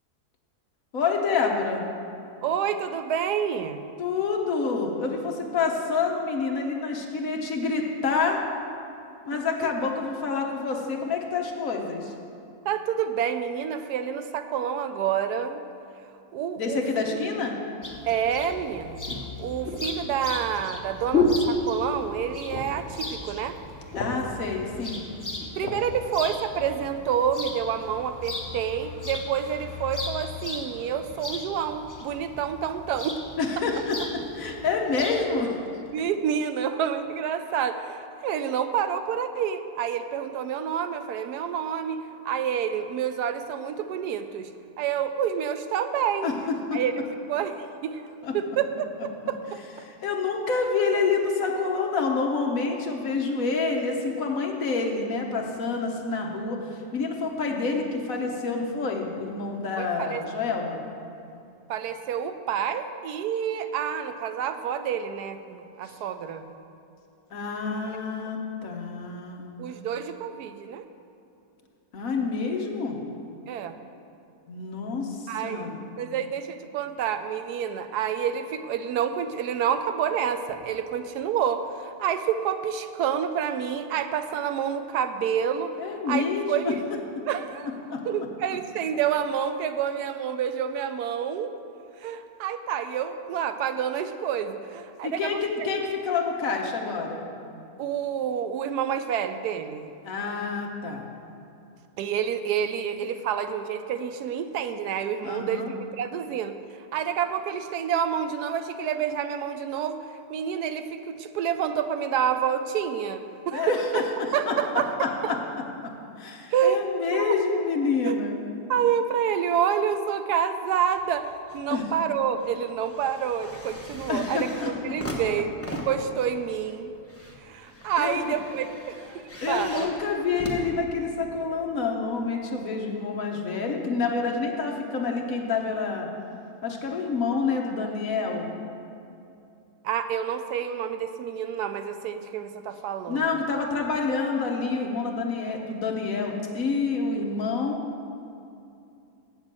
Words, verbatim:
Oi, Débora. Oi, tudo bem? Tudo. Eu vi você passando, menina, ali na esquina ia te gritar, mas acabou que eu vim falar com você. Como é que tá as coisas? Tá tudo bem, menina. Fui ali no sacolão agora. O, Desse o, aqui da esquina? é, menina. O filho da, da dona do sacolão, ele é atípico, né? Ah, sei, sim. Primeiro ele foi, se apresentou, me deu a mão, apertei. Depois ele foi e falou assim: eu sou o João, bonitão, tão, tão. É mesmo? Menina, foi muito engraçado. Ele não parou por ali. Aí ele perguntou meu nome, eu falei meu nome. Aí ele: meus olhos são muito bonitos. Aí eu: os meus também. Aí ele ficou aí. Eu nunca vi ele ali no sacolão, não. Normalmente eu vejo ele assim com a mãe dele, né? Passando assim na rua. Menino, foi o pai dele que faleceu, não foi? O irmão Foi da falecido. Joelma. Faleceu o pai e, ah, no caso, a avó dele, né? A sogra. Ah, tá. Os dois de Covid, né? Ah, é mesmo? É. Nossa. Aí, mas aí deixa eu te contar, menina. Aí ele ficou, ele não, conti- ele não acabou nessa, ele continuou. Aí ficou piscando pra mim, aí passando a mão no cabelo, É aí foi, mesmo? aí ele estendeu a mão, pegou a minha mão, beijou minha mão. Aí tá, e eu lá pagando as coisas. Aí E daqui a quem é pouco que, quem é que fica lá no caixa agora? o, o irmão mais velho dele. Ah, tá. E ele, ele, ele fala de um jeito que a gente não entende, né? Aí o irmão dele Aham. fica traduzindo. Aí daqui a pouco ele estendeu a mão de novo, eu achei que ele ia beijar minha mão de novo. Menina, ele fica, tipo, levantou pra me dar uma voltinha. É mesmo, menina? Aí eu pra ele: olha, eu sou casada. Não parou, ele não parou, ele continuou. Aí daqui a pouco ele veio, encostou em mim. Aí depois. Eu Fala. nunca vi ele ali naquele sacolão, não. Normalmente eu vejo o irmão mais velho, que na verdade nem tava ficando ali, quem tava era. Acho que era o irmão, né, do Daniel. Ah, eu não sei o nome desse menino, não, mas eu sei de quem você tá falando. Não, que tava trabalhando ali, o irmão da Daniel, do Daniel. E o irmão.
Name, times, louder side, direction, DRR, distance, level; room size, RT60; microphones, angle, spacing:
voice 1, 0.9-1.8 4.0-8.4 9.2-12.1 16.6-17.5 23.9-25.0 33.4-35.5 46.2-46.8 48.2-48.3 50.0-60.8 65.8-66.0 67.3-69.4 71.9-73.0 74.5-75.8 85.8-86.7 87.9-88.0 95.0-97.2 100.0-101.1 105.2-105.7 113.5-114.0 114.5-114.6 115.0-115.4 115.8-115.9 116.2-118.4 121.7-121.8 124.1-124.7 128.0-128.3 129.4-136.1 136.6-138.5 143.1-147.8, left 4 dB, 65° left, 1 dB, 1.4 m, -28 dB
voice 2, 2.4-3.8 9.3-9.7 12.6-15.6 16.3-16.8 17.1-17.2 18.1-19.0 19.4-23.6 25.6-33.2 35.9-44.5 44.8-46.3 46.7-46.9 47.3-48.0 48.3-49.9 59.8-60.2 61.7-66.6 67.9-68.0 69.6-70.8 73.5-73.8 75.3-75.7 76.0-85.8 86.1-86.8 87.3-87.7 88.1-91.6 92.0-95.7 97.8-99.9 102.0-106.6 106.9-113.7 114.3-115.4 116.5-116.8 117.1-117.4 118.0-118.2 118.7-127.0 127.4-129.9 139.8-143.3, right 8 dB, 90° right, 9 dB, 1.2 m, -28 dB
sound 1, 17.8-35.2, left 2 dB, 30° left, 0.3 m, -39 dB
sound 2, 18.1-18.2 19.0-22.2 22.4-22.9 23.3-23.4 23.7-24.4 25.1-25.8 26.4-26.6, left 3 dB, 45° left, 1.2 m, -28 dB
sound 3, 120.9-121.7 122.0-131.4 132.2-132.3, left 1 dB, 10° left, 0.9 m, -40 dB
8.2 x 7.0 x 7.6 m, 2.6 s
omnidirectional pair, 1.7 m